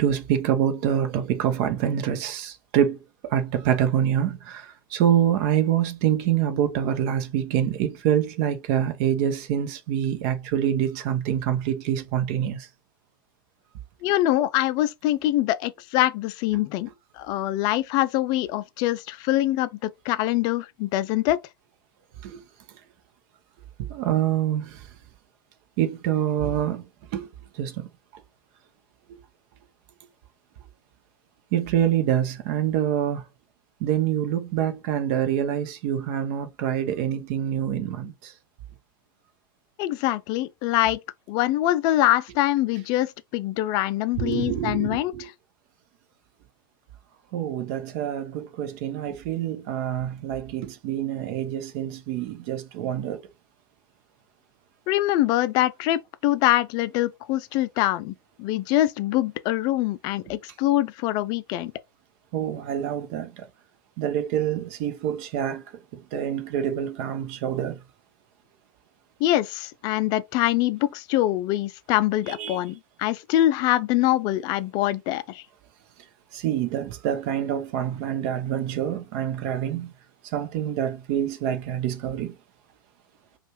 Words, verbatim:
to speak about the topic of adventurous trip at Patagonia. So I was thinking about our last weekend. It felt like uh, ages since we actually did something completely spontaneous. You know, I was thinking the exact the same thing. Uh, life has a way of just filling up the calendar, doesn't it? Um it uh, just it really does, and uh, then you look back and uh, realize you have not tried anything new in months. Exactly. Like, when was the last time we just picked a random place and went? Oh, that's a good question. I feel uh, like it's been uh, ages since we just wandered. Remember that trip to that little coastal town? We just booked a room and explored for a weekend. Oh, I love that. The little seafood shack with the incredible calm chowder. Yes, and the tiny bookstore we stumbled upon. I still have the novel I bought there. See, that's the kind of unplanned adventure I'm craving. Something that feels like a discovery.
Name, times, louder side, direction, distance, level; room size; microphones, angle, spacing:
voice 1, 0.0-12.7 22.2-22.4 23.8-24.9 25.8-27.3 27.5-27.9 29.1-29.2 31.5-33.2 33.8-38.3 44.2-45.3 47.3-53.2 62.3-63.5 64.0-65.6 65.9-67.8 72.3-72.6 76.3-79.9 80.2-82.4, right 10 dB, 45° right, 0.9 m, -26 dB
voice 2, 14.0-16.9 17.2-21.4 39.8-41.0 41.3-45.1 54.9-58.1 58.4-61.7 69.2-75.4, left 15 dB, 35° left, 0.4 m, -24 dB
5.2 x 2.4 x 3.1 m
figure-of-eight pair, 95°, 12 cm